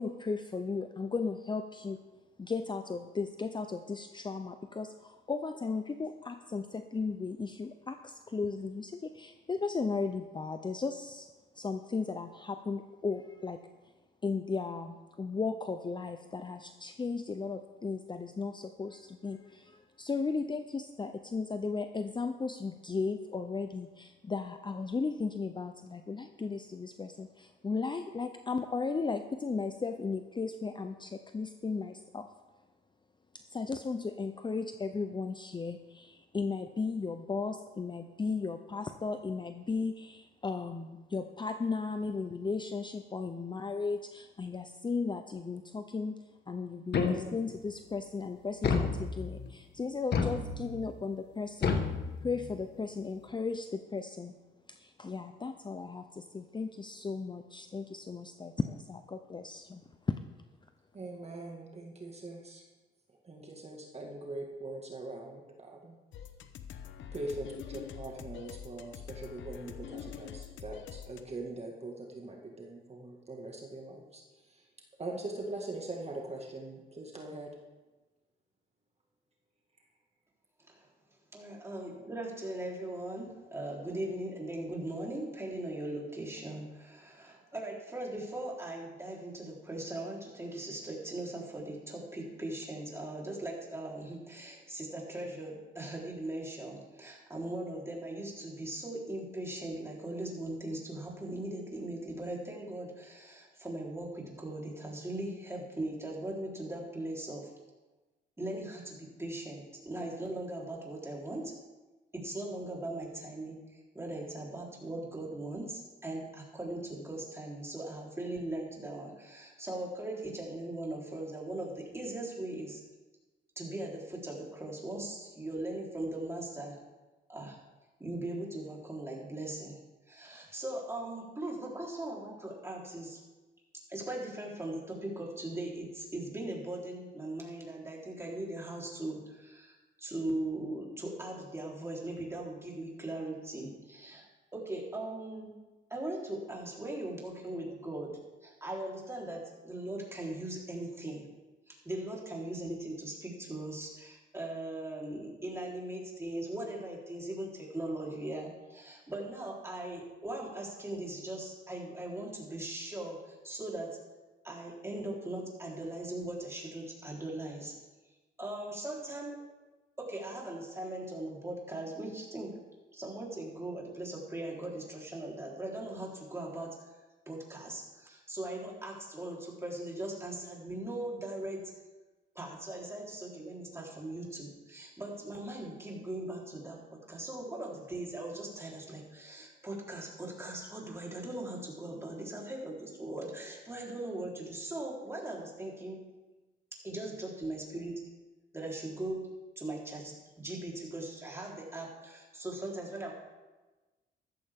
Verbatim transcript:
to pray for you. I'm going to help you get out of this, get out of this trauma. Because over time, when people act some certain way, if you ask closely, you say, okay, this person is not really bad. There's just some things that have happened, oh, like in their walk of life that has changed a lot of things that is not supposed to be. So really, thank you, Sister Etinza. There were examples you gave already that I was really thinking about. Like, will I do this to this person? Will I, like, I'm already like putting myself in a place where I'm checklisting myself. So I just want to encourage everyone here. It might be your boss, it might be your pastor, it might be um, your partner, maybe in relationship or in marriage, and you're seeing that you've been talking and you've been listening to this person and the person is not taking it. So instead of just giving up on the person, pray for the person, encourage the person. Yeah, that's all I have to say. Thank you so much. Thank you so much, Taitasa. God bless you. Amen. Thank you, sis. Thank you, sis. And great words around um, patience with your partner as well, especially when you recognize that a journey that both of you might be doing for, for the rest of your lives. Um, Sister Blessing, you said you had a question. Please go ahead. Um, good afternoon, everyone. Uh, good evening, and then good morning, depending on your location. All right, first, before I dive into the question, I want to thank you, Sister Tinosa, for the topic patience. Uh, just like um, Sister Treasure uh, did mention, I'm one of them. I used to be so impatient, like always want things to happen immediately, immediately. But I thank God for my work with God. It has really helped me. It has brought me to that place of learning how to be patient. Now it's no longer about what I want. It's no longer about my timing. Rather, it's about what God wants and according to God's timing. So I have really learned that one. So I will encourage each and every one of us that one of the easiest ways is to be at the foot of the cross. Once you're learning from the master, ah, you'll be able to overcome like Blessing. So um, please, the question I want to ask is, it's quite different from the topic of today. It's it's been a burden my mind, and I think I need a house to to to add their voice. Maybe that will give me clarity. Okay, um, I wanted to ask, when you're working with God, I understand that the Lord can use anything. The Lord can use anything to speak to us, um, inanimate things, whatever it is, even technology, yeah. But now, I why I'm asking this is just I, I want to be sure so that I end up not idolizing what I shouldn't idolize. Um, sometime, okay, I have an assignment on a podcast, which I think some months ago at the place of prayer, I got instruction on that, but I don't know how to go about podcasts. So I even asked one or two persons, they just answered me, no direct part. So I decided to say, okay, let me start from YouTube. But my mind will keep going back to that podcast. So one of the days I was just tired. I was like, podcast, podcast, what do I do? I don't know how to go about this. I've heard of this word, but I don't know what to do. So while I was thinking, it just dropped in my spirit that I should go to my chat G P T because I have the app. So sometimes when I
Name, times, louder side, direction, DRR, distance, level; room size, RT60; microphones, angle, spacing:
voice 1, 0.0-2.0 2.4-11.3 11.5-13.6 14.2-32.3 33.5-46.2 46.5-51.8 52.2-54.3 54.7-59.8, left 4 dB, 25° left, 8 dB, 0.7 m, -36 dB
sound 1, 46.9-47.6 48.6-49.5 50.1-50.9 51.6-52.6, left 5 dB, 60° left, 1.5 m, -31 dB
voice 2, 60.9-62.6 63.2-66.0 67.1-74.7 75.0-77.5, right 2 dB, 30° right, 0 dB, 1.9 m, -42 dB
sound 2, 66.1-71.2, left 8 dB, 75° left, 0.9 m, -45 dB
voice 3, 80.6-80.9 81.3-107.5 108.4-111.5 112.1-113.6 113.9-122.8 123.6-126.8 127.3-127.6 128.0-129.8 130.1-133.2 133.9-144.3 144.5-145.5 145.9-151.2 151.7-164.0 164.4-167.7 168.4-169.4 170.0-172.6 172.9-176.7 177.3-181.6 182.4-196.0 196.8-198.0 198.5-199.3 199.6-203.1, right 1 dB, 15° right, -3 dB, 3.8 m, -39 dB
14.0 x 13.5 x 3.6 m, 1.2 s
cardioid pair, 90°, 20 cm